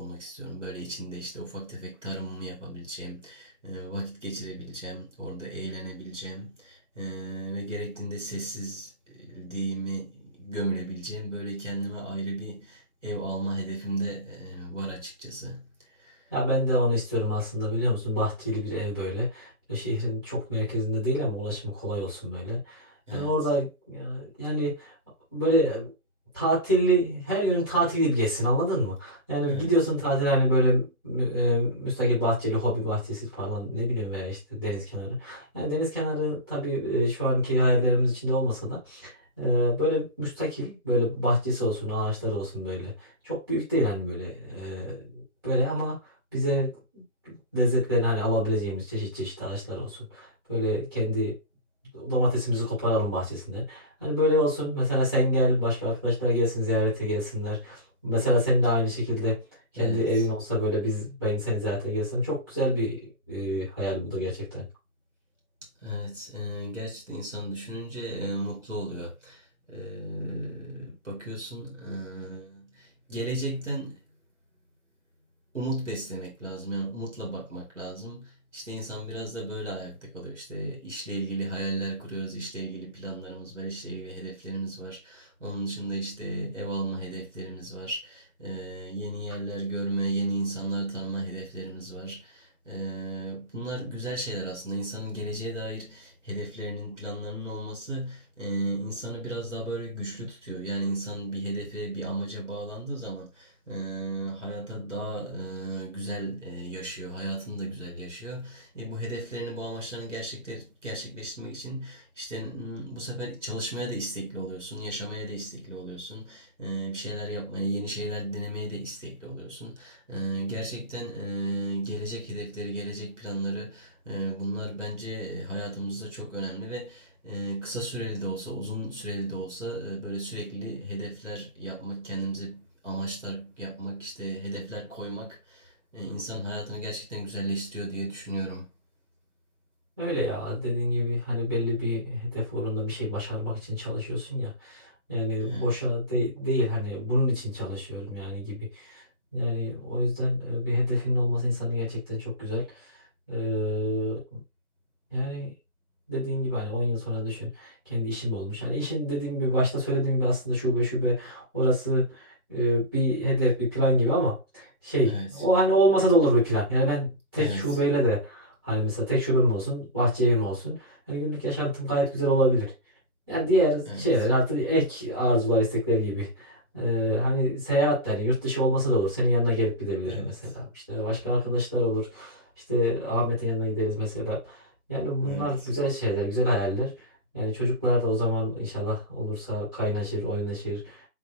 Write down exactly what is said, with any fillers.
olmak istiyorum. Böyle içinde işte ufak tefek tarımımı yapabileceğim, vakit geçirebileceğim, orada eğlenebileceğim ve gerektiğinde sessizliğimi gömülebileceğim böyle kendime ayrı bir ev alma hedefim de var açıkçası. Ya ben de onu istiyorum aslında, biliyor musun? Bahçeli bir ev böyle. Şehrin çok merkezinde değil ama ulaşımı kolay olsun böyle. Yani Evet. orada yani böyle tatilli, her yönün tatili gibi geçsin, anladın mı? Yani Evet. gidiyorsun tatil, hani böyle mü eee, müstakil bahçeli, hobi bahçesi falan, ne bileyim, veya işte deniz kenarı. Yani deniz kenarı tabii, eee, şu anki hayallerimiz içinde olmasa da Eee, böyle müstakil, böyle bahçesi olsun, ağaçlar olsun böyle. Çok büyük değil hani böyle, eee, böyle ama bize lezzetlerini hani alabileceğimiz çeşit çeşit ağaçlar olsun. Böyle kendi domatesimizi koparalım bahçesinden. Hani böyle olsun. Mesela sen gel, başka arkadaşlar gelsin, ziyarete gelsinler. Mesela sen de aynı şekilde kendi evin Evet. olsa böyle, biz ben seni ziyarete gelsem, çok güzel bir, eee, hayal bu da gerçekten. Evet. Eee, gerçekten insan düşününce eee, mutlu oluyor. Eee, bakıyorsun eee, gelecekten umut beslemek lazım. Yani umutla bakmak lazım. İşte insan biraz da böyle ayakta kalıyor. İşte işle ilgili hayaller kuruyoruz. İşle ilgili planlarımız var. İşle ilgili hedeflerimiz var. Onun dışında işte ev alma hedeflerimiz var. Ee, yeni yerler görme, yeni insanlar tanıma hedeflerimiz var. Ee, bunlar güzel şeyler aslında. İnsanın geleceğe dair hedeflerinin, planlarının olması e, insanı biraz daha böyle güçlü tutuyor. Yani insan bir hedefe, bir amaca bağlandığı zaman e, hayata daha e, güzel e, yaşıyor. Hayatını da güzel yaşıyor. E, bu hedeflerini, bu amaçlarını gerçekte, gerçekleştirmek için işte bu sefer çalışmaya da istekli oluyorsun. Yaşamaya da istekli oluyorsun. E, bir şeyler yapmaya, yeni şeyler denemeye de istekli oluyorsun. E, gerçekten e, gelecek hedefleri, gelecek planları e, bunlar bence hayatımızda çok önemli ve e, kısa süreli de olsa, uzun süreli de olsa e, böyle sürekli hedefler yapmak, kendimize amaçlar yapmak, işte hedefler koymak e, insanın hayatını gerçekten güzelleştiriyor diye düşünüyorum. Öyle ya, dediğin gibi hani belli bir hedef uğrunda bir şey başarmak için çalışıyorsun ya. Yani Evet, boşa de- değil, hani bunun için çalışıyorum yani gibi. Yani o yüzden e, bir hedefinin olması insanın gerçekten çok güzel. Ee, Yani dediğin gibi hani on yıl sonra düşün, kendi işim olmuş. Hani işin, dediğim gibi, başta söylediğim gibi, aslında şube şube orası e, bir hedef, bir plan gibi ama şey, evet, o hani olmasa da olur bir plan. Yani ben tek evet, şubeyle de, hani mesela tek şubem olsun, bahçe evim olsun. Hani günlük yaşantım gayet güzel olabilir. Yani diğer şeyler evet, artık ek arzular, istekler gibi. Ee, hani seyahat, yani yurt dışı olmasa da olur. Senin yanına gelip gidebilirim evet, mesela. İşte başka arkadaşlar olur. İşte Ahmet'in yanına gideriz mesela. Yani bunlar evet, güzel şeyler, güzel hayaller. Yani çocuklar da o zaman inşallah olursa kaynaşır, oynaşır.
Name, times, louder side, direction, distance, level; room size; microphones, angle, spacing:
voice 1, 0.0-15.7 16.0-16.2 23.1-23.4 29.5-29.8 59.8-60.3 65.8-74.0 75.5-138.7 145.4-145.7 165.0-165.4 167.4-167.8 173.9-174.1 177.1-177.4 180.0-180.3 185.2-185.7, right 1 dB, 55° right, 2.5 m, -34 dB
voice 2, 16.3-22.8 23.1-24.9 25.3-25.9 26.3-42.9 43.2-46.0 46.3-51.4 51.9-59.4 59.8-63.0 63.3-64.6 140.0-149.0 149.3-152.6 153.3-154.4 155.1-155.5 156.1-167.1 167.3-172.7 173.3-182.4 182.7-184.6 184.9-186.9 187.3-191.0, equal, 15° right, 2.3 m, -26 dB
4.0 x 3.4 x 3.4 m
figure-of-eight pair, 175°, 44 cm